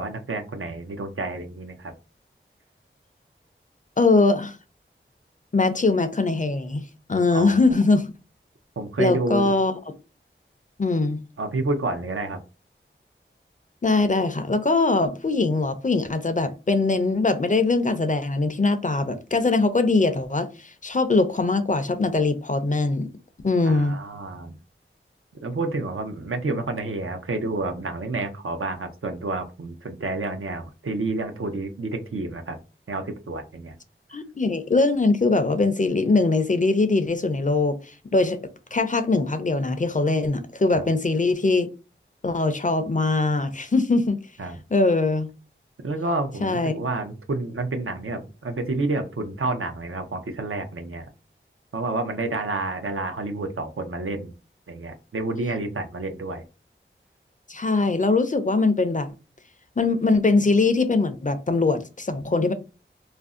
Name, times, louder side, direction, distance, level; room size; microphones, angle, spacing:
voice 1, 0.0-1.9 7.3-7.6 8.8-9.5 11.4-12.4 23.6-24.6 25.4-32.6 32.9-33.7 40.7-40.9 44.4-44.6 45.8-51.1 51.7-54.3 54.7-56.4, right 2 dB, 80° right, 0.6 m, -29 dB
voice 2, 4.0-4.6 5.5-6.8 7.1-8.1 9.0-9.7 10.8-11.2 13.8-23.1 23.4-24.0 34.1-37.8 38.1-38.4 38.7-41.7 42.2-44.2 44.7-45.3 46.4-46.7 57.5-59.1 59.8-62.5, left 3 dB, 40° left, 0.4 m, -21 dB
2.5 x 2.0 x 3.5 m
wide cardioid pair, 45°, 21 cm